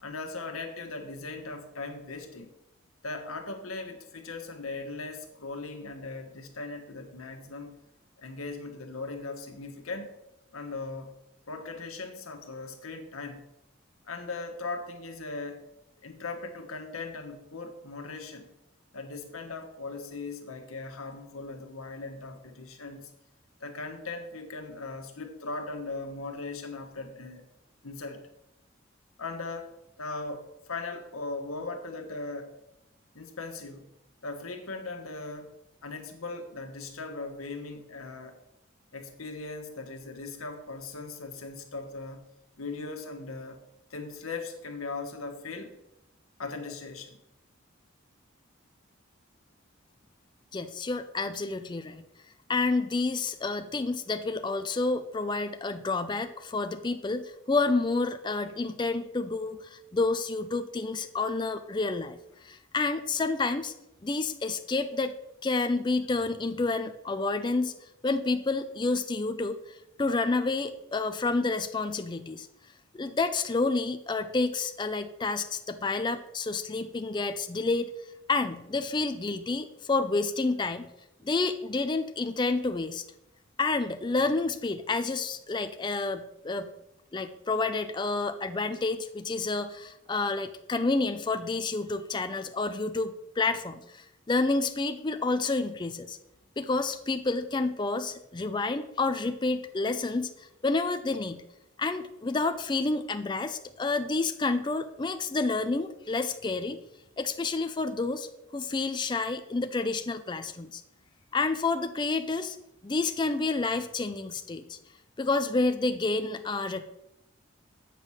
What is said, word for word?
and also adaptive the design of time wasting. The autoplay with features and endless scrolling and uh, destined to the maximum engagement, the loading of significant and uh, broadcastations of uh, screen time. And the third thing is uh, interpret to content and poor moderation. The despite of policies like uh, harmful and violent of decisions, the content you can uh, slip throat and uh, moderation after uh, insult. And uh, the final uh, over to that uh, expensive, the frequent and uh, unacceptable the disturb of gaming uh, experience, that is the risk of persons the sense of the videos and uh, themselves can be also the field authentication. Yes, you're absolutely right. And these uh, things that will also provide a drawback for the people who are more uh, intent to do those YouTube things on the real life. And sometimes these escape that can be turned into an avoidance when people use the YouTube to run away uh, from the responsibilities. That slowly uh, takes uh, like tasks the pile up, so sleeping gets delayed, and they feel guilty for wasting time they didn't intend to waste. And learning speed, as you s- like uh, uh, like provided a advantage which is a uh, like convenient for these YouTube channels or YouTube platform. Learning speed will also increases because people can pause, rewind, or repeat lessons whenever they need, and without feeling embarrassed. Uh, these control makes the learning less scary, especially for those who feel shy in the traditional classrooms. And for the creators, these can be a life changing stage because where they gain uh, rec-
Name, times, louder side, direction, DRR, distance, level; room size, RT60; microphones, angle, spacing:
voice 1, 0.0-2.5 3.0-7.8 8.2-10.1 10.5-13.5 14.0-15.6 16.0-18.5 18.9-23.1 23.6-27.4 27.8-28.3 29.2-29.7 30.0-32.5 33.1-33.9 34.2-35.5 35.8-38.4 38.9-42.3 42.6-43.6 43.9-45.7 46.4-47.2, left 3 dB, 90° left, 5 dB, 1.4 m, -39 dB
voice 2, 50.5-52.0 52.5-63.7 64.0-65.1 65.4-67.7 68.0-72.5 72.9-77.9 78.3-80.9 81.2-83.0 83.6-86.7 87.1-96.2 96.6-101.4 101.8-106.8 107.2-110.8 111.3-112.6 112.8-114.8 115.2-116.8, left 3 dB, 20° left, 9 dB, 0.4 m, -29 dB
8.2 x 5.7 x 6.3 m, 0.86 s
head